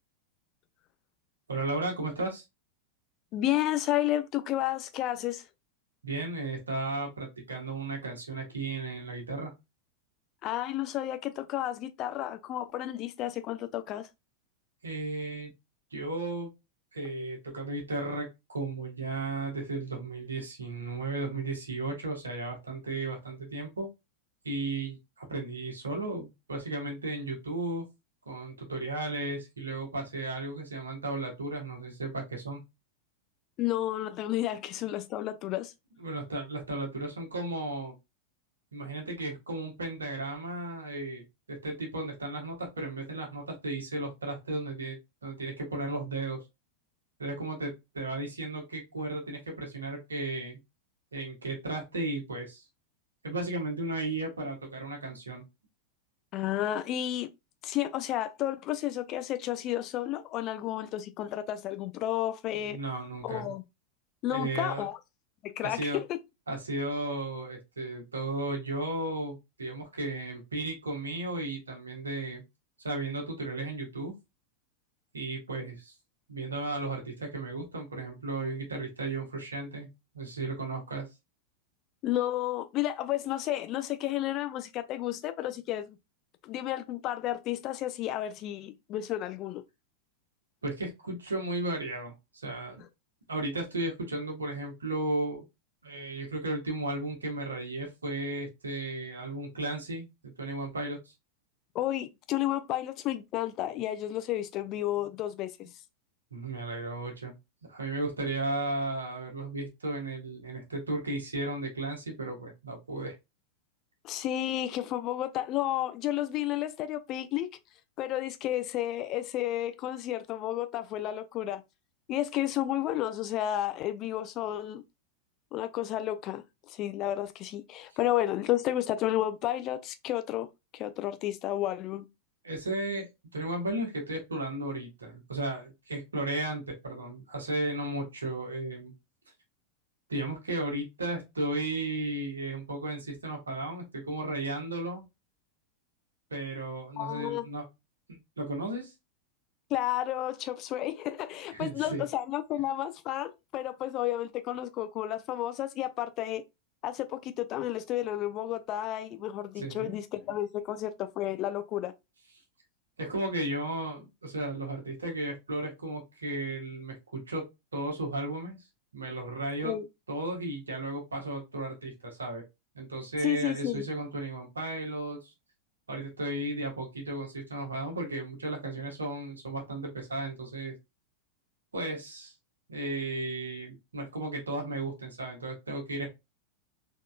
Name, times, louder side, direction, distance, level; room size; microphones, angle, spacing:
voice 1, 1.5-2.4 6.0-9.5 14.8-15.5 15.9-16.5 16.9-23.9 24.4-27.8 28.3-32.6 36.0-38.0 38.7-46.4 47.2-50.6 51.1-52.6 53.2-55.4 62.5-63.5 64.3-64.8 65.6-66.0 66.5-72.4 72.8-74.1 75.1-75.9 76.3-79.9 80.1-81.1 90.6-92.8 93.3-95.4 95.8-101.0 106.3-107.4 107.7-113.1 132.4-133.1 133.3-138.9 140.1-145.0 146.3-147.6 148.1-148.9 151.5-152.0 159.6-160.0 163.0-168.6 168.9-169.7 170.1-172.4 172.7-175.3 175.9-180.7 181.7-182.3 182.7-186.1, right 2 dB, 75° right, 1.2 m, -34 dB
voice 2, 3.3-5.4 10.4-14.1 33.6-35.7 56.3-57.3 57.6-62.8 63.2-63.6 64.2-65.0 65.4-66.2 82.0-86.0 86.4-89.6 101.7-105.5 114.0-117.5 118.0-121.6 122.1-124.8 125.5-130.5 130.7-132.1 147.0-147.4 149.7-156.4 156.8-161.9 169.6-169.8 173.2-173.9, left 13 dB, 35° left, 0.4 m, -32 dB
4.0 x 3.0 x 2.3 m
figure-of-eight pair, 90°, 0 cm